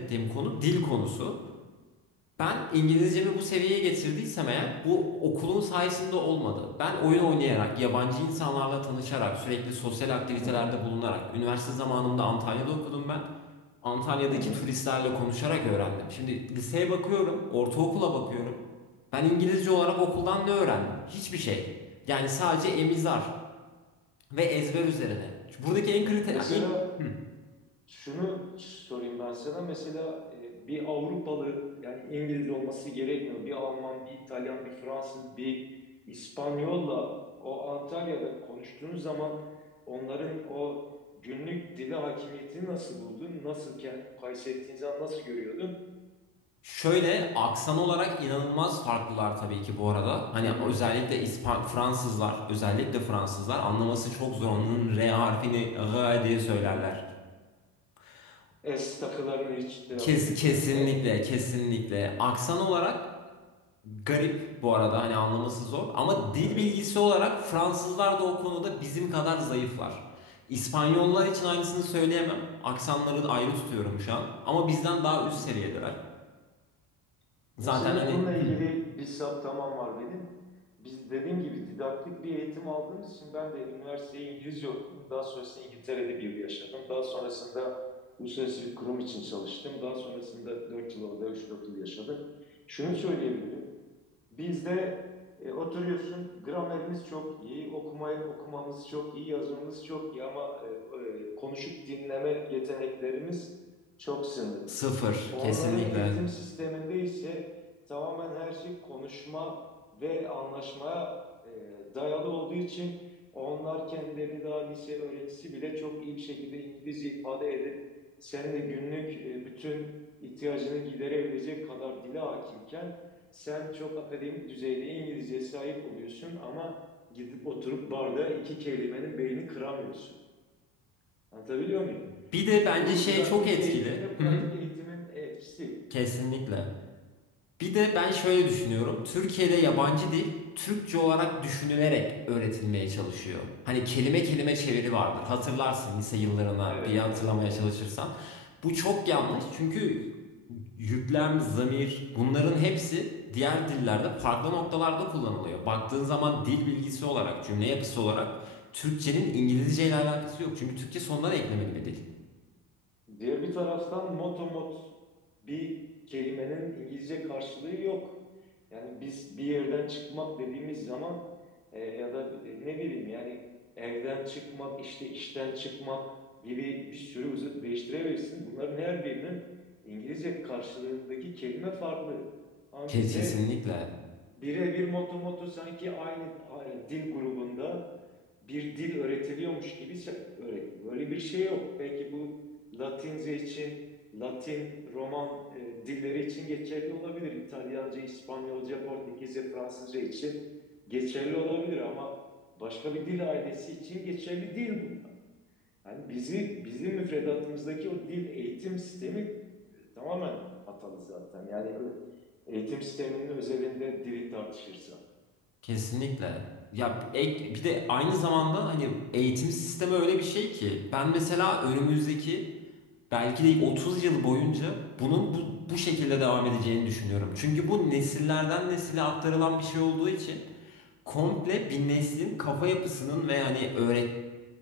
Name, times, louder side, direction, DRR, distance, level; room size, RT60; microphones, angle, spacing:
voice 1, 0.0-1.4 2.4-13.2 13.8-18.6 19.1-21.6 22.1-23.3 24.3-25.3 25.6-26.7 27.0-27.1 46.6-57.0 58.1-58.4 60.0-63.0 63.8-75.9 77.6-78.5 104.7-106.1 132.3-134.4 135.9-136.7 137.6-140.3 140.6-150.1 150.5-162.0 182.9-183.9 215.6-216.4 216.7-222.4 223.1-230.4 230.7-234.1, left 5 dB, 80° left, 4 dB, 0.6 m, -28 dB
voice 2, 10.4-10.7 14.3-14.6 26.3-26.8 27.9-35.6 36.1-37.1 37.4-39.4 39.9-40.8 41.2-45.7 50.4-50.8 54.5-54.8 56.6-56.8 58.6-60.9 66.4-66.6 75.2-75.5 77.6-80.2 80.8-87.7 88.2-92.2 92.7-93.6 94.3-94.9 95.4-103.5 104.0-104.8 105.3-107.4 107.9-109.6 109.9-111.1 111.4-112.9 113.3-117.7 118.2-119.9 120.2-122.9 123.3-126.7 127.1-130.1 131.3-132.0 132.5-135.7 146.6-148.0 163.1-164.9 165.4-165.8 166.1-168.1 168.7-171.2 171.7-173.4 173.8-176.0 176.4-179.4 179.8-182.2 182.7-183.4 184.4-187.8 188.4-192.3 192.7-193.7 194.1-200.3 200.9-202.1 202.6-205.0 205.8-209.3 209.7-210.4 210.8-211.9 212.5-215.0, left 2 dB, 5° left, -1 dB, 0.3 m, -36 dB
3.0 x 2.4 x 3.2 m, 1.3 s
supercardioid pair, 100°, 38 cm